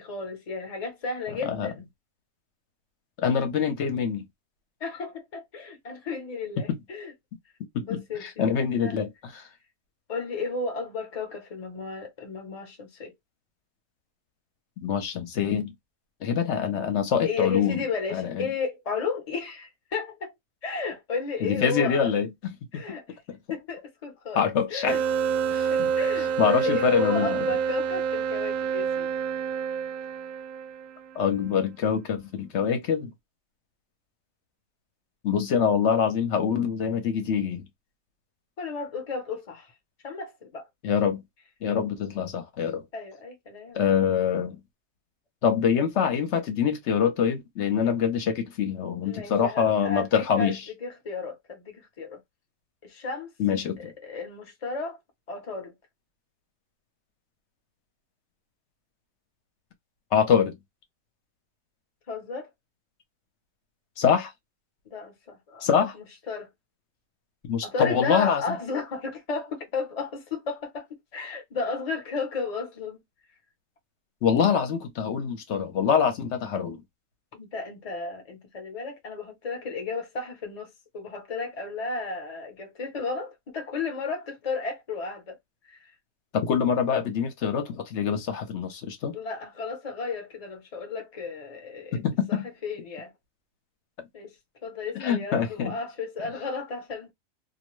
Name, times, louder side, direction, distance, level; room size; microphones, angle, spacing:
voice 1, 0.0-1.9 4.8-7.1 7.8-9.0 10.1-13.1 17.2-20.3 20.6-22.1 22.7-23.2 23.5-25.0 25.7-29.1 38.6-39.7 40.0-40.7 42.9-43.9 49.0-52.2 52.8-53.3 53.8-55.0 55.3-55.7 62.1-62.5 64.9-65.7 65.9-66.5 67.6-70.9 71.1-73.0 77.3-85.4 85.7-85.8 89.1-93.1 94.1-94.3 94.6-97.1, left 4 dB, 35° left, 0.7 m, -33 dB
voice 2, 3.2-4.2 6.6-6.8 7.7-9.5 14.8-15.7 16.2-17.8 18.1-18.5 21.4-22.3 22.7-22.8 23.3-23.4 24.3-25.0 25.5-25.7 26.4-27.4 31.1-33.1 35.2-37.7 40.8-41.2 41.6-42.8 43.7-44.6 45.4-50.6 53.4-53.9 60.1-60.5 64.0-64.3 65.6-66.0 67.5-68.6 74.2-76.8 86.3-89.1 91.9-92.5 94.9-95.7, left 7 dB, 60° left, 0.9 m, -25 dB
sound 1, 24.9-31.3, right 7 dB, 75° right, 1.0 m, -28 dB
2.5 x 2.2 x 3.0 m
omnidirectional pair, 1.4 m